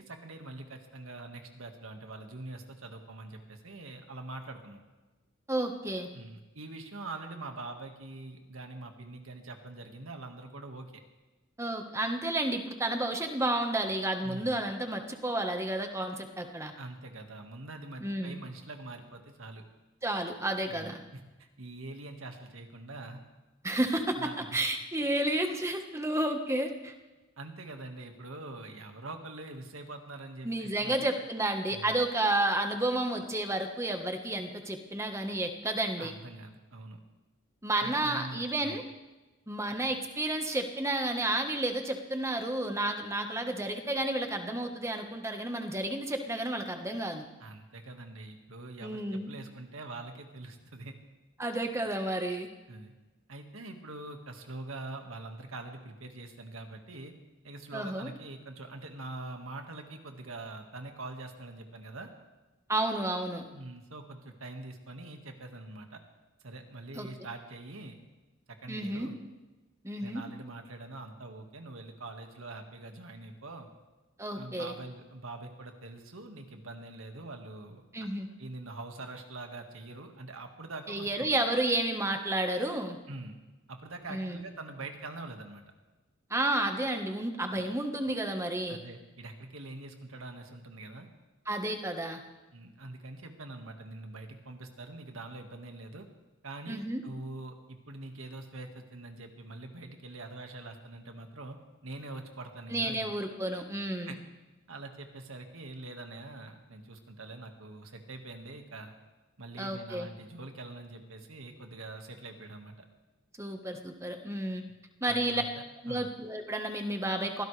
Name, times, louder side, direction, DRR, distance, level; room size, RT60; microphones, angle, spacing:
voice 1, 0.0-4.8 6.1-11.0 14.2-14.6 16.8-19.6 20.7-23.2 24.2-24.6 27.4-31.1 31.7-32.0 36.0-37.0 37.8-38.8 39.8-39.9 47.4-51.0 52.7-52.9 53.3-57.1 57.4-62.1 63.5-66.0 66.4-68.0 68.6-69.2 70.0-73.7 74.3-77.8 78.4-81.3 83.1-83.4 83.7-85.6 87.5-87.6 88.7-91.1 92.5-96.1 96.4-101.6 101.8-103.1 104.0-104.2 104.7-108.9 109.4-112.9 115.1-115.5 115.9-116.1, right 2 dB, 80° right, 4 dB, 1.9 m, -44 dB
voice 2, 5.5-6.1 11.6-16.7 18.0-18.4 20.0-21.0 23.6-24.2 24.5-26.9 30.4-36.1 37.6-38.8 39.5-47.3 48.8-49.3 51.4-52.5 57.7-58.1 62.7-63.4 66.9-67.1 68.7-69.1 69.8-70.2 74.2-74.7 77.9-78.3 80.9-83.0 84.1-84.4 86.3-88.8 91.5-92.2 96.7-97.0 102.7-104.2 109.6-110.1 113.4-114.6 115.0-115.4 115.8-117.4, right 1 dB, 15° right, 5 dB, 1.4 m, -31 dB
23.0 x 16.5 x 3.4 m, 1.1 s
head